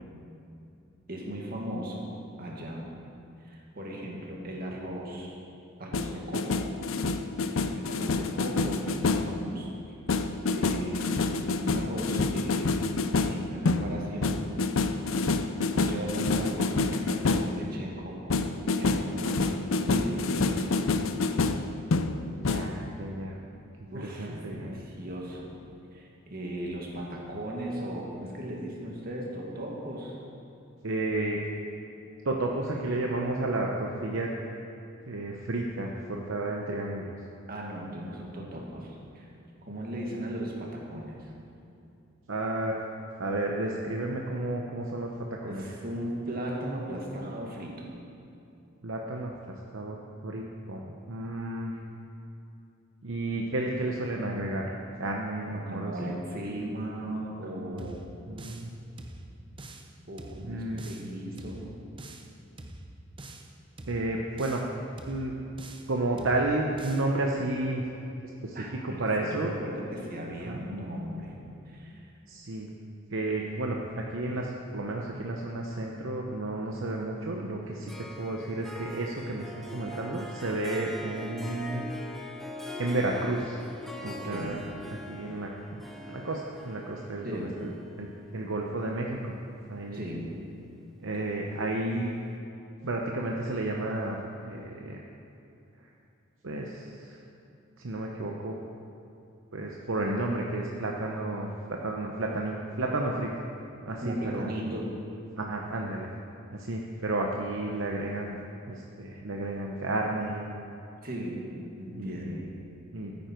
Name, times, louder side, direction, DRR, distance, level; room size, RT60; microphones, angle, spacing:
voice 1, 1.1-2.1 2.4-2.9 3.4-5.4 5.8-6.7 7.7-9.7 10.5-12.8 13.2-14.5 15.1-15.2 15.6-21.0 23.9-25.5 25.9-30.2 32.7-32.9 37.5-39.3 39.6-41.3 45.4-47.8 55.5-58.1 60.1-61.8 68.5-71.4 71.7-72.0 84.0-84.6 87.2-87.6 89.9-90.3 104.0-104.8 111.0-111.5 111.8-112.5, right 1 dB, 45° right, -2 dB, 2.0 m, -37 dB
sound 1, 5.9-9.4 10.1-17.6 18.3-22.7, left 3 dB, 70° left, 0.6 m, -28 dB
voice 2, 22.5-23.4 23.8-24.9 30.8-31.4 32.2-34.3 35.1-37.1 42.3-42.8 43.2-45.1 45.4-45.6 48.8-50.0 50.2-51.8 53.0-56.1 57.5-57.9 58.3-58.8 60.4-60.9 63.9-64.6 65.1-65.3 65.9-67.8 68.2-69.5 70.5-70.6 72.3-72.7 73.1-81.9 82.8-83.6 84.3-84.6 85.1-85.8 86.1-88.1 88.3-89.3 89.7-90.0 91.0-92.1 92.8-94.2 94.4-95.0 96.4-97.2 97.8-98.5 99.5-103.3 103.8-104.5 105.4-106.1 106.5-108.4 108.7-110.5 111.9-112.4 112.9-113.1, right 2 dB, 70° right, 0 dB, 0.9 m, -32 dB
sound 2, 57.8-58.7 59.0-59.9 60.2-61.1 61.4-62.3 62.6-63.5 63.8-64.7 65.0-65.9 66.2-67.1, right 1 dB, 25° right, 0.7 m, -45 dB
Harp, 77.9-89.3, equal, ahead, 0.9 m, -42 dB
14.0 x 9.6 x 4.5 m, 2.7 s
head